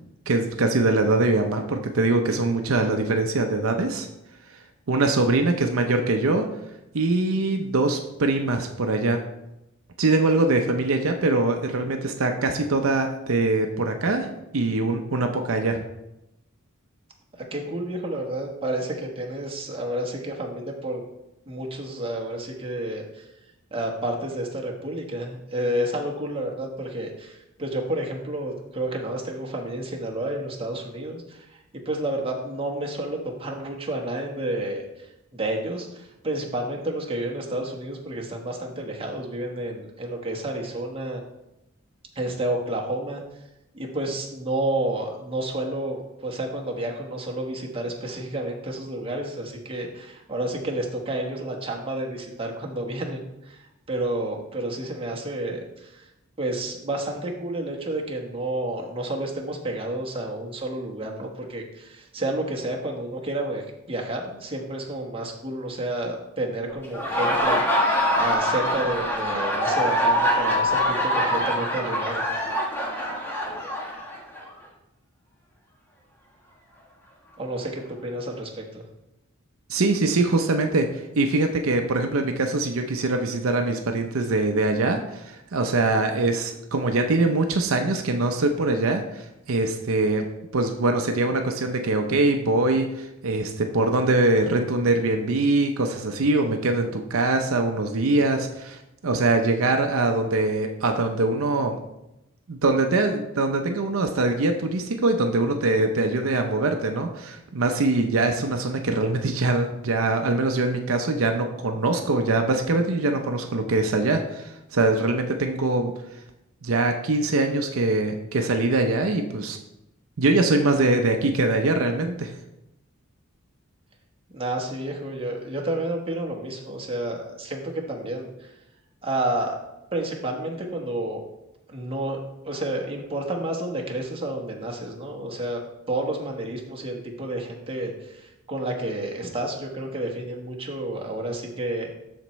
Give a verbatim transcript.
que es casi de la edad de mi mamá, porque te digo que son muchas las diferencias de edades. Una sobrina que es mayor que yo y dos primas por allá. Sí tengo algo de familia allá, pero realmente está casi toda de por acá y un- una poca allá. Ah, qué cool, viejo, la verdad. Parece que tienes ahora sí que familia por muchos, ahora sí que ah, partes de esta república. Eh, es algo cool, la verdad, porque pues yo, por ejemplo, creo que nada más tengo familia en Sinaloa, en los Estados Unidos, y pues la verdad no me suelo topar mucho a nadie de, de ellos, principalmente los que viven en Estados Unidos porque están bastante alejados, viven en, en lo que es Arizona, este, Oklahoma, y pues no, no suelo, o sea, cuando viajo no suelo visitar específicamente esos lugares, así que ahora sí que les toca a ellos la chamba de visitar cuando vienen, pero, pero sí se me hace pues bastante cool el hecho de que no, no solo estemos pegados a un solo lugar, ¿no? Porque sea lo que sea, cuando uno quiera via- viajar, siempre es como más cool, o sea, tener como gente ah, cerca de donde irse de acá, ¿no? Para no sentirte completamente abrumado. O no sé qué tú opinas al respecto. Sí, sí, sí, justamente. Y fíjate que, por ejemplo, en mi caso, si yo quisiera visitar a mis parientes de, de allá, o sea, es como ya tiene muchos años que no estoy por allá, este, pues bueno, sería una cuestión de que, ok, voy, este, por dónde rento un Airbnb, cosas así, o me quedo en tu casa unos días, o sea, llegar a donde, a donde uno, donde, te- donde tenga uno hasta el guía turístico y donde uno te, te ayude a moverte, ¿no? Más si ya es una zona que realmente ya, ya, al menos yo en mi caso, ya no conozco, ya básicamente yo ya no conozco lo que es allá. O sea, realmente tengo ya quince años que, que salí de allá y pues yo ya soy más de, de aquí que de allá realmente. Nada, sí, viejo, yo, yo también opino lo mismo, o sea, siento que también, ah, principalmente cuando no, o sea, importa más donde creces a donde naces, ¿no? O sea, todos los manerismos y el tipo de gente con la que estás, yo creo que definen mucho ahora sí que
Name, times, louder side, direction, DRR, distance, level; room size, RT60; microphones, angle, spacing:
voice 1, 0.3-4.1 4.9-6.5 6.9-9.2 10.0-15.8 79.7-90.3 90.5-101.8 102.5-115.9 116.6-119.6 120.2-122.3, right 2 dB, 75° right, 4 dB, 0.6 m, -23 dB
voice 2, 17.3-21.0 21.5-23.2 23.7-31.4 31.7-34.8 35.3-41.2 42.2-43.2 43.7-53.6 53.9-56.0 56.4-72.2 77.4-78.8 124.3-128.5 129.0-129.6 129.9-131.2 131.7-132.2 132.4-135.6 135.9-141.9, right 1 dB, 25° right, -1 dB, 1.2 m, -30 dB
Laughter, 66.8-74.5, equal, 10° left, 1.3 m, -24 dB
13.0 x 4.4 x 3.1 m, 0.90 s
head